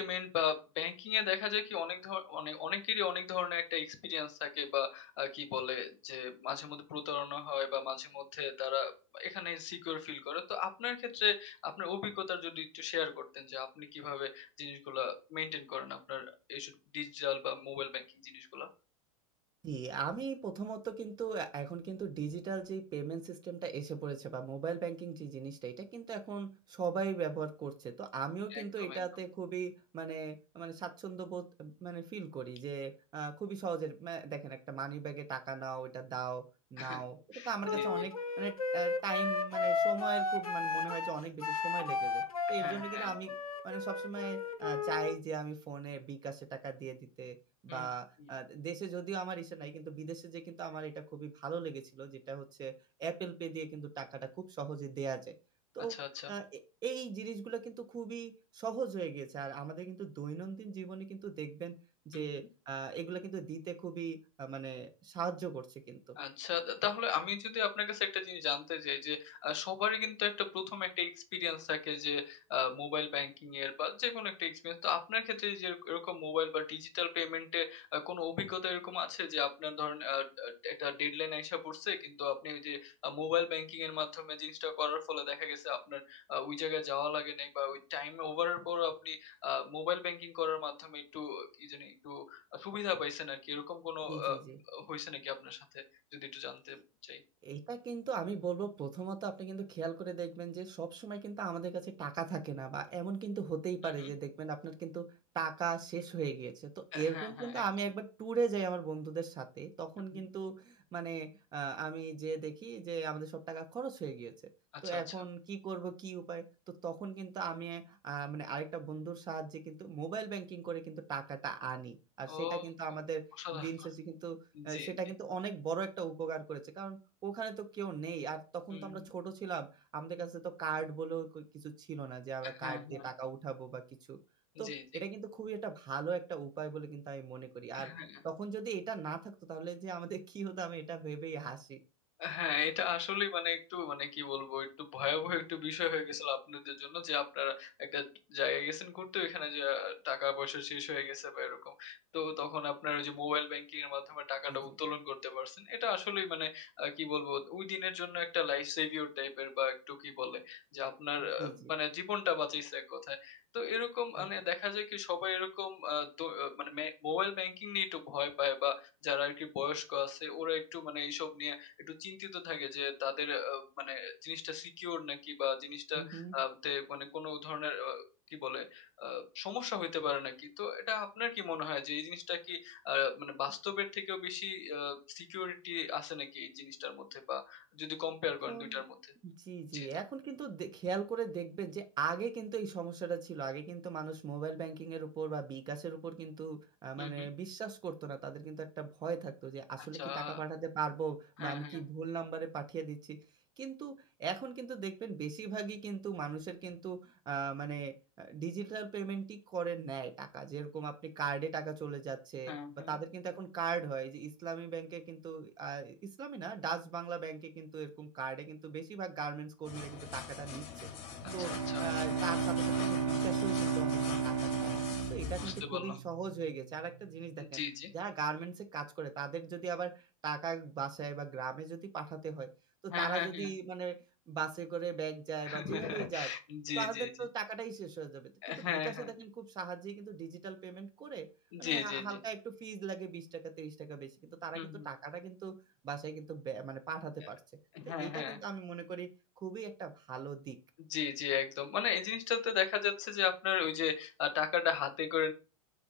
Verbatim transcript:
Payment বা banking এ দেখা যায় কি অনেক ধর অনেক অনেকেরই অনেক ধরনের একটা এক্সপেরিয়েন্স থাকে বা আ কি বলে যে মাঝে মধ্যে প্রতারণা হয় বা মাঝে মধ্যে তারা এখানে সিকিউর ফিল করে। তো আপনার ক্ষেত্রে আপনার অভিজ্ঞতা যদি একটু শেয়ার করতেন যে আপনি কিভাবে জিনিসগুলা মেইনটেইন করেন আপনার এইসব ডিজিটাল বা মোবাইল ব্যাংকিং জিনিসগুলা? জি, আমি প্রথমত কিন্তু এ এখন কিন্তু ডিজিটাল যেই পেমেন্ট সিস্টেমটা এসে পড়েছে বা মোবাইল ব্যাংকিং যে জিনিসটা, এটা কিন্তু এখন সবাই ব্যবহার করছে। তো আমিও কিন্তু একদম, এটাতে একদম। খুবই মানে, মানে স্বাচ্ছন্দ্য বোধ মানে ফিল করি যে আ খুবই সহজে ম্যা দেখেন একটা মানি ব্যাগে টাকা নাও, এটা দাও, নাও। এটা তো আমার জি, কাছে জি। অনেক মানে অ্যা টাইম মানে সময়ের খুব মানে মনে হয় যে অনেক বেশি সময় লেগে যায়। তো এর হ্যাঁ, জন্য কিন্তু হ্যাঁ। আমি মানে সবসময় আ চাই যে আমি ফোনে বিকাশে টাকা দিয়ে দিতে বা হুম, হুম। আ দেশে যদিও আমার ইসে নাই কিন্তু বিদেশে যেয়ে কিন্তু আমার এটা খুবই ভালো লেগেছিল। যেটা হচ্ছে Apple Pay দিয়ে কিন্তু টাকাটা খুব সহজে দেয়া যায়। তো আচ্ছা, আচ্ছা। আ এ এই জিনিসগুলা কিন্তু খুবই সহজ হয়ে গিয়েছে। আর আমাদের কিন্তু দৈনন্দিন জীবনে কিন্তু দেখবেন যে হুম, হুম। আ এগুলা কিন্তু দিতে খুবই আ মানে সাহায্য করছে কিন্তু। আচ্ছা, তা তাহলে আমি যদি আপনার কাছে একটা জিনিস জানতে চাই যে, আ সবারই কিন্তু একটা প্রথম একটা এক্সপেরিয়েন্স থাকে যে, আ মোবাইল ব্যাংকিং এর বা যেকোনো একটা এক্সপেরিয়েন্স। তো আপনার ক্ষেত্রে যে এরকম মোবাইল বা ডিজিটাল পেমেন্ট এ আ কোনো অভিজ্ঞতা এরকম আছে যে, আপনার ধরেন আ আ একটা ডেডলাইন আইসা পড়ছে কিন্তু আপনি ওই যে আ মোবাইল ব্যাংকিং এর মাধ্যমে জিনিসটা করার ফলে দেখা গেছে আপনার আ ওই জায়গায় যাওয়া লাগে নাই বা ওই টাইম ওভার এর পরও আপনি আ মোবাইল ব্যাংকিং করার মাধ্যমে একটু কি জানি একটু আ সুবিধা পাইছেন আরকি। এরকম কোনো জি, আ জি, জি। হইছে নাকি আপনার সাথে? যদি একটু জানতে চাই। এইটা কিন্তু আমি বলব প্রথমত আপনি কিন্তু খেয়াল করে দেখবেন যে সবসময় কিন্তু আমাদের কাছে টাকা থাকে না বা এমন কিন্তু হতেই হু, পারে হু। যে দেখবেন আপনার কিন্তু টাকা শেষ হয়ে গিয়েছে। তো হ্যাঁ, এরকম হ্যাঁ, কিন্তু আমি একদম। একবার ট্যুরে যাই আমার বন্ধুদের সাথে। তখন হু, হু। কিন্তু মানে আ আমি যেয়ে দেখি যে আমাদের সব টাকা খরচ হয়ে গিয়েছে। তো আচ্ছা, আচ্ছা। এখন কি করব, কি উপায়? তো তখন কিন্তু আমি আ মানে আরেকটা বন্ধুর সাহায্যে কিন্তু মোবাইল ব্যাংকিং করে কিন্তু টাকাটা আনি। আর ও সেটা কিন্তু আমাদের দিন অসাধারণ! শেষে কিন্তু আ জি, সেটা জি। কিন্তু অনেক বড় একটা উপকার করেছে। কারণ ওখানে তো কেউ নেই। আর তখন তো হুম। আমরা ছোট ছিলাম। আমাদের কাছে তো কার্ড বলেও ক কিছু ছিল না যে আমরা হ্যাঁ, কার্ড দিয়ে হ্যাঁ। টাকা উঠাবো বা কিছু। তো জি, জি। এটা কিন্তু খুবই একটা ভালো একটা উপায় বলে কিন্তু আমি মনে করি। আর হ্যাঁ। তখন যদি এটা না থাকতো তাহলে যে আমাদের কি হতো আমি এটা ভেবেই হাসি। হ্যাঁ, এটা আসলেই মানে একটু মানে কি বলবো? একটু ভয়াবহ একটু বিষয় হয়ে গেছিল আপনাদের জন্য যে আপনারা একটা জায়গায় গেছেন ঘুরতে ওইখানে যেয়ে টাকা-পয়সা শেষ হয়ে গেছে বা এরকম। তো তখন আপনার ওই যে মোবাইল ব্যাংকিং এর মাধ্যমে জি, টাকাটা জি। উত্তোলন করতে পারছেন। এটা আসলেই মানে আ কি বলবো? ওই দিনের জন্য একটা লাইফ সেভিওর টাইপের বা একটু কি বলে? যে আপনার আ জি, জি। মানে জীবনটা বাঁচাইছে এক কথায়। তো এরকম মানে একদম। দেখা যায় কি সবাই এরকম আ তো আ মানে মে মোবাইল ব্যাংকিং নিয়ে একটু ভয় পায় বা যারা আরকি বয়স্ক আছে ওরা একটু মানে এইসব নিয়ে একটু চিন্তিত থাকে যে তাদের আ মানে জিনিসটা সিকিউর নাকি বা জিনিসটা হু, হু। আ তে মানে কোন ধরনের আ কি বলে আ সমস্যা হইতে পারে নাকি? তো এটা আপনার কি মনে হয় যে এই জিনিসটা কি আ মানে বাস্তবের থেকেও বেশি আ সিকিউরিটি আছে নাকি এই জিনিসটার মধ্যে? বা যদি কম্পেয়ার করেন এখন দুই টার মধ্যে? জি, জি। জি, জি। এখন কিন্তু দে খেয়াল করে দেখবেন যে আগে কিন্তু এই সমস্যাটা ছিল। আগে কিন্তু মানুষ মোবাইল ব্যাংকিং এর উপর বা বিকাশের উপর কিন্তু আ হুম, মানে হুম। বিশ্বাস করত না। তাদের কিন্তু একটা ভয় থাকতো যে আসলে আচ্ছা। কি টাকা পাঠাতে পারবো বা হ্যাঁ, আমি কি হ্যাঁ। ভুল নাম্বারে পাঠিয়ে দিচ্ছি। কিন্তু এখন কিন্তু দেখবেন বেশিরভাগই কিন্তু মানুষের কিন্তু আ মানে আ ডিজিটাল পেমেন্টই করে নেয় টাকা। যেরকম আপনি কার্ডে টাকা চলে যাচ্ছে হ্যাঁ, বা হ্যাঁ। তাদের কিন্তু এখন কার্ড হয় যে ইসলামী ব্যাংকে কিন্তু আ ইসলামী না ডাচ বাংলা ব্যাংকে কিন্তু এরকম কার্ডে কিন্তু বেশিরভাগ গার্মেন্টস কর্মীরা কিন্তু টাকাটা নিচ্ছে। তো আচ্ছা, আচ্ছা। আ তার সাথে, সাথে কিন্তু বিকাশেও কিন্তু অনেকে টাকা নেয়। তো এটা কিন্তু বুঝতে খুবই পারলাম। সহজ হয়ে গেছে। আরেকটা জিনিস দেখেন, জি, জি। যারা গার্মেন্টস এ কাজ করে তাদের যদি আবার টাকা বাসায় বা গ্রামে যদি পাঠাতে হয়, তো হ্যাঁ, তারা হ্যাঁ, যদি হ্যাঁ। মানে বাসে করে ব্যাগ যায় বা যেভাবেই যাক, জি, জি, তাদের তো জি। টাকাটাই শেষ হয়ে যাবে। কিন্তু হ্যাঁ, বিকাশে হ্যাঁ। দেখেন খুব সাহায্যেই কিন্তু ডিজিটাল পেমেন্ট করে মানে জি, হা জি, জি। হালকা একটু ফিস লাগে ৳বিশ টাকা ৳ত্রিশ টাকা বেশি। কিন্তু তারা হুম, কিন্তু হুম। টাকাটা কিন্তু বাসায় কিন্তু বে মানে পাঠাতে পারছে। তো হ্যাঁ, এইটা হ্যাঁ। কিন্তু আমি মনে করি খুবই একটা ভালো দিক। জি, জি, একদম। মানে এই জিনিসটাতে দেখা যাচ্ছে যে আপনার ওই যে আ টাকাটা হাতে করে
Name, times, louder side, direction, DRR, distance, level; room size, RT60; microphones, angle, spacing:
voice 1, 0.0-18.7 28.5-29.0 36.8-37.0 37.3-37.9 42.6-43.1 47.7-47.9 48.2-48.3 56.0-56.3 62.1-62.3 66.2-94.4 94.7-95.8 96.1-96.8 97.0-97.2 103.8-104.1 106.9-107.6 114.8-115.1 122.3-122.6 123.4-123.9 124.5-124.9 128.7-129.0 132.4-133.1 134.6-134.8 137.7-138.2 142.2-178.0 178.3-189.1 189.7-189.9 197.0-197.3 200.0-200.4 201.4-201.8 212.5-213.0 221.4-221.9 225.4-226.0 227.4-227.9 232.9-233.5 235.5-237.1 238.4-239.1 241.5-242.2 244.5-244.9 247.7-248.4 250.9-255.3, left 9 dB, 55° left, 9 dB, 0.7 m, -36 dB
voice 2, 19.6-36.4 36.7-37.2 37.5-42.2 42.5-43.3 43.6-47.4 47.6-52.7 53.0-55.3 55.7-55.9 56.3-61.7 62.1-66.2 94.1-94.6 96.7-96.8 97.4-105.1 105.3-114.3 114.8-116.4 116.8-123.2 123.5-124.4 124.6-129.7 129.9-133.8 134.1-134.2 134.6-137.9 138.2-141.8 154.5-154.7 161.4-161.7 164.2-164.3 175.9-176.4 188.5-188.8 189.2-203.2 203.6-203.9 204.2-212.5 212.9-220.6 221.3-221.5 221.8-224.8 225.1-227.6 227.9-232.5 232.8-233.9 234.3-236.3 236.8-238.3 238.6-241.3 241.6-245.5 245.8-247.4 247.9-249.1 249.4-250.6, right 6 dB, 25° right, 9 dB, 0.5 m, -39 dB
Wind instrument woodwind instrument, 37.6-45.2, left 4 dB, 90° left, 0.5 m, -34 dB
sound 1, 219.6-225.6, left 7 dB, 35° left, 1.0 m, -43 dB
Bowed string instrument, 221.2-226.4, right 6 dB, 75° right, 0.6 m, -33 dB
3.5 x 3.4 x 3.9 m, 0.31 s
figure-of-eight pair, 95°, 18 cm